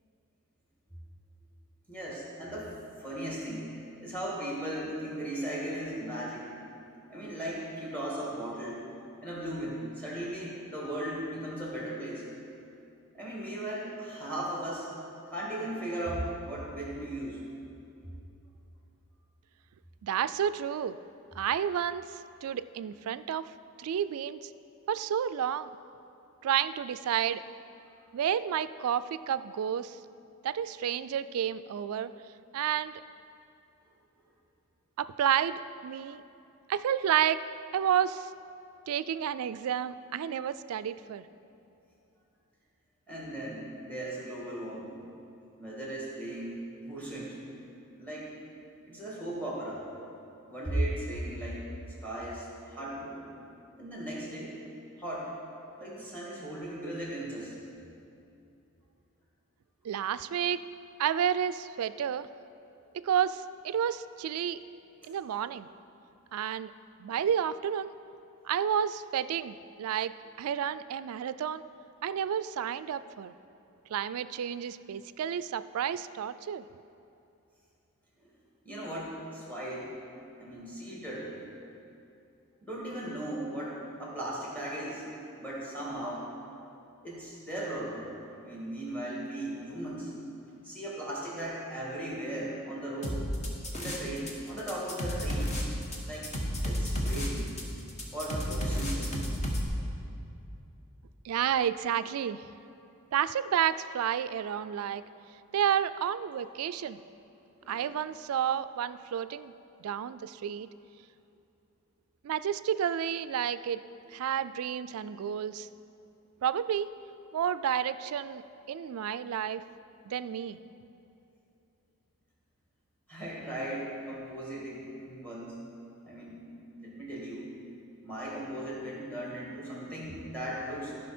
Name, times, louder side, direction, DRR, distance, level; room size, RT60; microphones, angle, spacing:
voice 1, 1.9-2.7 3.0-3.7 4.0-6.5 7.1-8.8 9.2-12.3 13.1-14.9 15.3-17.4 43.1-45.0 45.6-47.5 48.0-48.3 48.8-49.8 50.5-51.6 52.0-53.3 53.8-54.5 55.0-55.3 55.8-57.5 78.6-80.0 80.4-81.4 82.6-85.1 85.4-86.3 87.0-88.0 88.4-90.1 90.6-93.2 93.7-95.5 96.0-96.3 96.6-97.5 98.1-99.2 107.6-107.9 123.1-125.6 126.0-126.4 126.8-127.4 128.0-130.9, right 1 dB, 5° left, -6 dB, 2.1 m, -37 dB
voice 2, 20.0-21.0 21.4-22.1 22.4-23.5 23.8-24.4 24.9-25.7 26.4-27.4 28.1-30.0 30.4-32.1 32.5-32.9 35.0-36.2 36.7-37.4 37.7-38.3 38.9-41.2 59.8-60.7 61.0-62.3 62.9-64.6 65.0-65.7 66.3-66.7 67.0-67.9 68.4-70.1 70.4-71.6 72.0-73.3 73.9-76.6 101.2-102.4 103.1-105.0 105.5-107.0 107.7-109.5 109.8-110.7 112.2-113.8 114.1-115.7 116.4-116.9 117.3-118.4 118.7-119.6 120.1-120.6, right 9 dB, 80° right, 14 dB, 0.3 m, -30 dB
sound 1, 93.0-94.3 94.6-99.6, equal, 30° left, 1.2 m, -32 dB
14.5 x 5.6 x 4.3 m, 2.8 s
head